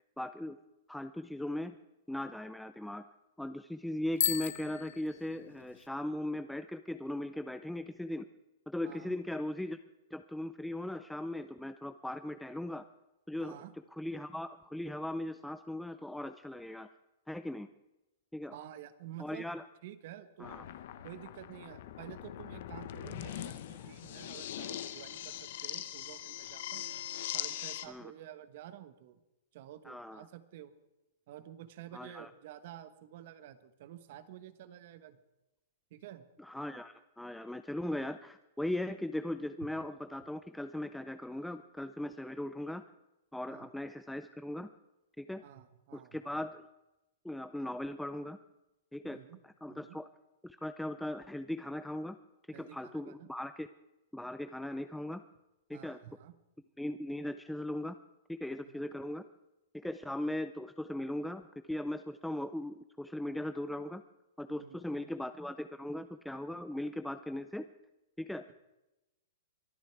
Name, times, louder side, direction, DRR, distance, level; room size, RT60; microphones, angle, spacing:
voice 1, 0.2-0.6 0.9-1.8 2.1-3.0 3.4-8.2 8.7-9.8 10.1-12.8 13.3-13.6 14.0-16.9 17.3-17.7 18.3-18.6 19.2-19.6 20.4-20.6 27.9-28.1 29.8-30.2 31.9-32.3 36.4-42.8 43.3-44.7 45.2-45.4 45.9-46.6 47.2-48.4 48.9-49.2 49.4-50.1 50.4-52.2 52.6-53.7 54.1-55.2 55.7-56.0 56.8-58.0 58.3-59.2 59.7-64.0 64.4-67.7 68.2-68.4, left 1 dB, ahead, 10 dB, 0.4 m, -38 dB
Bicycle bell, 4.1-5.9, left 9 dB, 80° left, 0.6 m, -35 dB
voice 2, 8.8-9.2 13.4-13.7 18.5-19.5 19.8-20.7 21.0-26.9 27.3-29.2 29.5-30.7 31.3-35.2 35.9-36.3 43.5-43.7 45.4-46.3 49.0-49.4 49.7-50.0 52.5-53.3 55.7-56.3 58.6-58.8 64.5-65.1, right 12 dB, 50° right, 12 dB, 1.3 m, -50 dB
sound 1, 20.4-27.8, left 12 dB, 55° left, 1.0 m, -41 dB
23.5 x 9.4 x 4.7 m, 0.99 s
hypercardioid pair, 150°, 0 cm